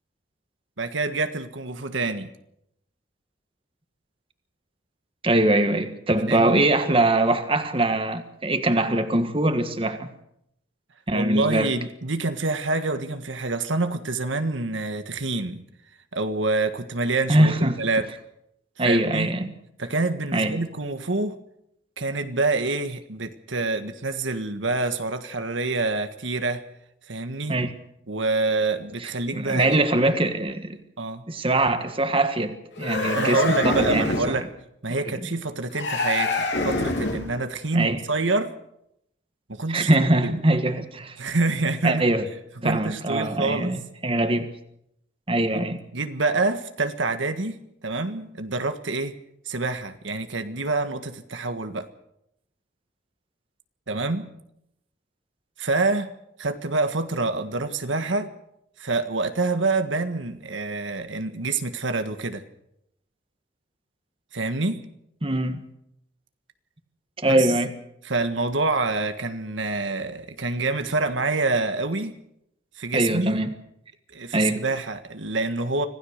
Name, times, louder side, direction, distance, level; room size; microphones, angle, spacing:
voice 1, 0.8-2.3 6.3-6.6 11.1-15.6 16.1-18.1 18.8-19.3 19.8-21.3 22.0-26.6 27.1-27.5 28.1-29.9 31.0-31.2 33.1-34.5 34.8-38.5 39.5-40.4 41.2-42.0 42.6-43.8 45.9-49.1 49.5-51.9 53.9-54.3 55.6-56.1 56.4-58.3 58.8-62.4 64.3-64.8 67.3-67.5 68.0-72.2 72.8-73.4 74.1-75.9, right 3 dB, 90° right, 1.6 m, -27 dB
voice 2, 5.2-10.1 11.1-11.7 17.3-17.8 18.8-19.5 20.3-20.6 27.5-27.7 29.0-30.8 31.3-34.4 34.9-35.2 37.7-38.0 39.7-41.2 41.8-42.2 42.6-44.5 45.3-45.8 65.2-65.6 67.2-67.7 72.9-73.5 74.3-74.6, right 1 dB, 30° right, 1.6 m, -22 dB
sound 1, 32.8-34.4 35.7-37.4, left 2 dB, 70° left, 3.7 m, -26 dB
25.5 x 16.5 x 6.7 m
head